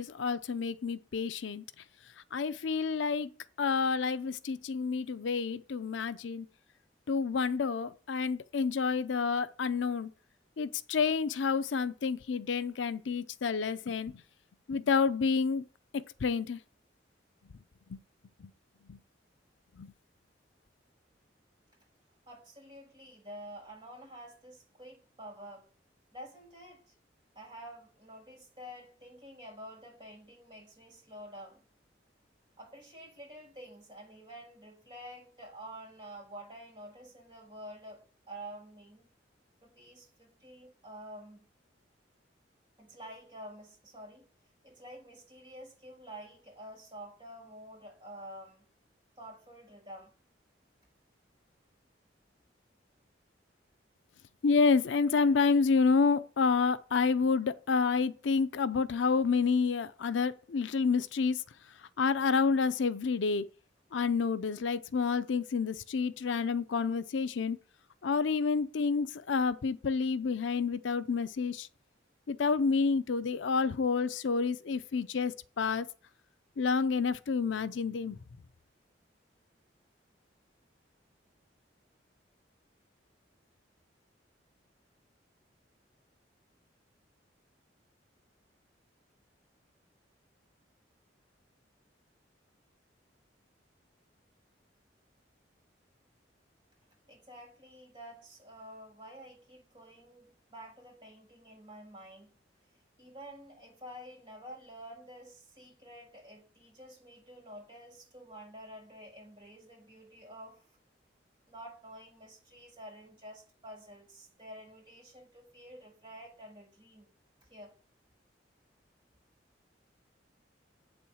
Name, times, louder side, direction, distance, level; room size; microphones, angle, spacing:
voice 1, 0.0-1.6 2.3-3.3 3.6-6.5 7.1-10.1 10.6-14.2 14.7-15.6 15.9-16.6 17.9-18.0 18.4-18.5 18.9-19.0 19.8-19.9 54.4-61.4 61.8-63.5 63.9-67.6 68.0-71.7 72.3-75.9 76.6-78.2, left 5 dB, 85° left, 0.5 m, -29 dB
voice 2, 22.3-25.7 26.1-27.0 27.3-31.6 32.6-39.1 39.6-41.5 42.8-44.3 44.6-48.6 49.2-50.1 97.1-102.3 103.0-110.7 111.5-117.1 117.5-117.7, right 1 dB, 25° right, 5.4 m, -49 dB
8.4 x 4.4 x 7.0 m
head